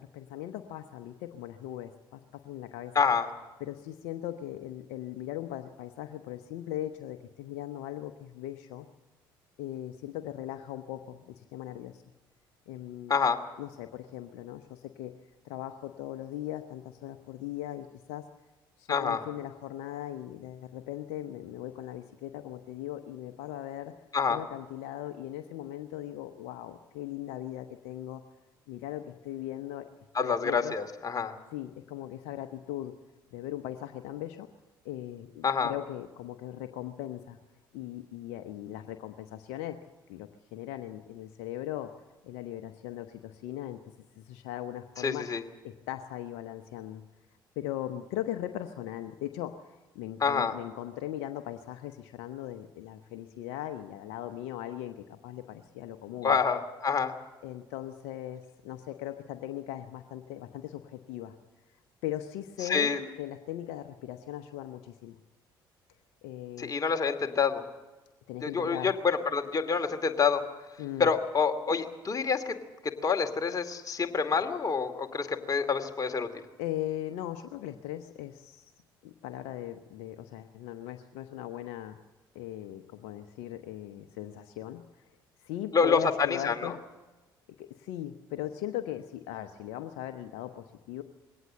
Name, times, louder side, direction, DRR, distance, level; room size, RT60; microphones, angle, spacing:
voice 1, 0.0-3.0 3.6-8.9 9.6-12.0 12.7-13.2 13.6-15.1 15.4-18.3 18.8-23.9 24.3-28.2 28.7-29.9 30.2-30.7 31.5-32.9 33.3-34.5 34.8-37.4 37.7-39.8 40.1-41.9 42.2-43.8 44.2-45.3 45.6-47.0 47.6-56.4 57.4-61.4 62.0-65.1 66.2-66.7 68.3-68.9 70.8-71.1 74.3-74.4 76.6-78.7 79.0-82.0 82.3-85.1 85.4-86.8 87.6-91.0, left 12 dB, 65° left, 8 dB, 0.9 m, -39 dB
voice 2, 3.0-3.3 13.1-13.4 18.9-19.2 24.1-24.4 30.1-31.3 35.4-35.7 45.0-45.4 50.2-50.5 56.2-57.1 62.7-63.0 66.6-67.7 68.4-70.4 71.0-72.5 73.0-76.4 85.7-86.7, left 5 dB, 30° left, 6 dB, 2.4 m, -27 dB
21.5 x 17.5 x 7.8 m, 1.1 s
hypercardioid pair, 55°, 12 cm